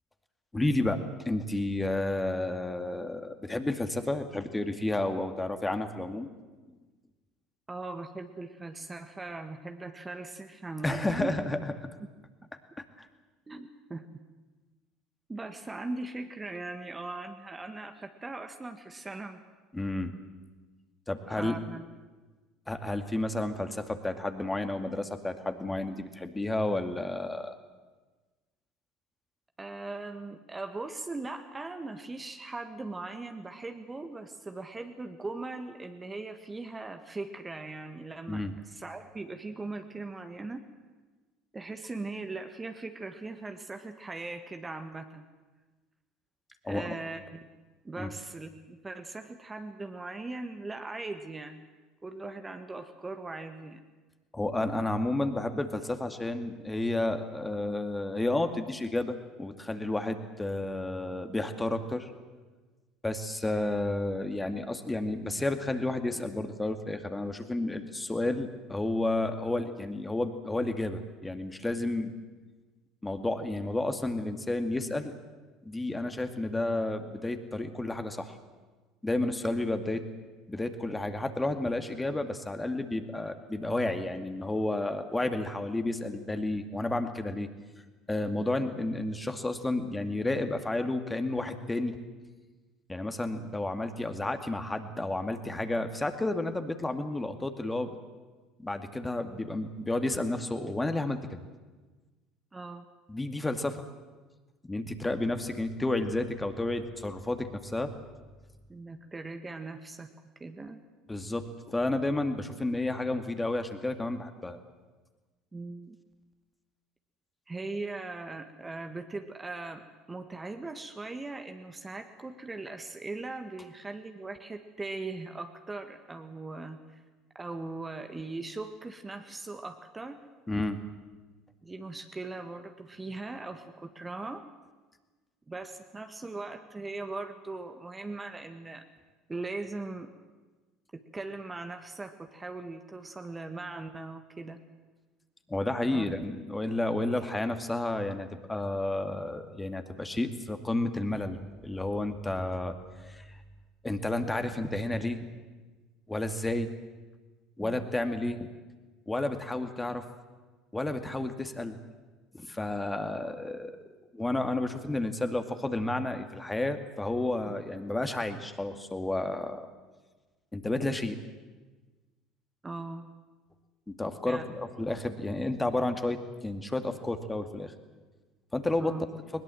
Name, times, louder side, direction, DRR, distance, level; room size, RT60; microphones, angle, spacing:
voice 1, 0.5-6.3 10.8-11.6 13.0-13.1 19.7-20.1 21.1-21.5 22.7-27.6 38.3-38.5 46.6-47.0 48.0-48.1 54.3-62.1 63.0-72.1 73.0-75.1 75.6-78.4 79.0-80.0 80.5-87.5 88.1-92.0 92.9-98.0 98.6-101.4 103.1-103.8 104.7-107.9 111.1-114.6 130.5-130.8 145.5-152.7 153.0-153.4 153.8-155.2 156.1-156.7 157.6-158.4 159.1-160.0 160.7-161.8 162.3-169.7 170.5-171.2 173.9-177.7 178.5-178.9, left 2 dB, 15° left, 7 dB, 2.2 m, -31 dB
voice 2, 7.7-11.4 13.5-14.2 15.3-19.4 21.3-21.9 29.6-40.6 41.5-45.3 46.6-47.4 47.8-51.7 52.0-53.8 102.5-102.8 108.7-110.1 110.4-110.8 115.5-116.0 117.5-127.0 127.3-130.2 131.6-134.4 135.5-138.9 139.3-140.1 140.9-144.6 145.9-146.2 157.6-157.9 172.6-173.1 174.2-174.5 178.8-179.1, right 3 dB, 20° right, 6 dB, 1.7 m, -40 dB
20.5 x 20.5 x 7.8 m, 1.3 s
hypercardioid pair, 65°, 0 cm